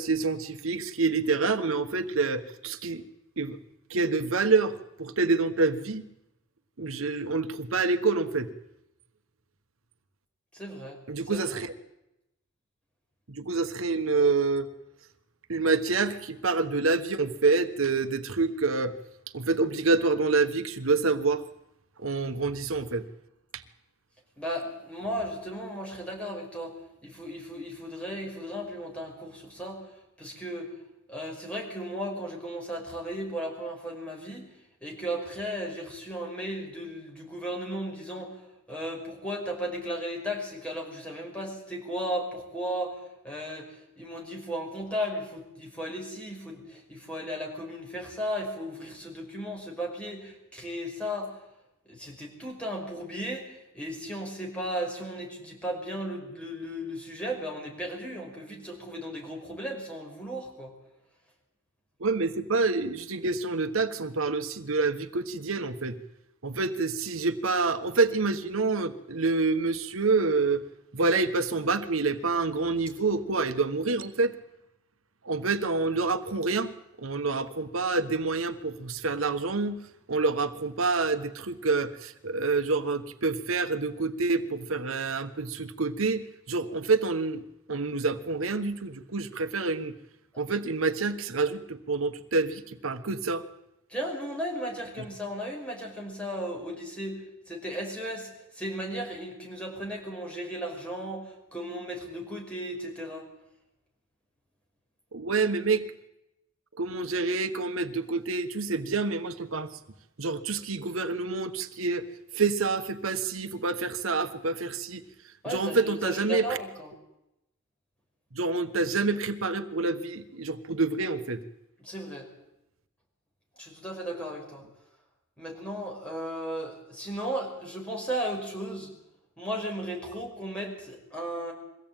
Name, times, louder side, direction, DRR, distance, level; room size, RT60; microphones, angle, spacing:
voice 1, 0.0-3.0 3.4-3.6 3.9-6.0 6.8-8.5 11.1-11.7 13.3-14.7 15.5-18.9 19.3-21.4 22.0-23.0 62.0-66.0 66.4-70.6 70.9-74.3 75.2-76.7 77.0-79.8 80.1-87.4 87.7-89.9 90.4-93.4 105.1-105.8 106.8-109.7 110.2-112.1 112.3-115.0 115.5-116.4 118.3-121.4, right 3 dB, 80° right, 9 dB, 1.2 m, -27 dB
voice 2, 10.5-11.0 11.3-11.6 24.4-26.8 27.0-29.9 30.2-30.7 31.1-34.5 34.8-38.4 38.7-51.3 51.9-60.7 93.9-103.2 115.4-116.9 121.8-122.3 123.6-124.7 125.4-128.9 129.4-131.5, equal, 5° left, -1 dB, 5.7 m, -35 dB
23.0 x 16.0 x 9.0 m, 0.90 s
head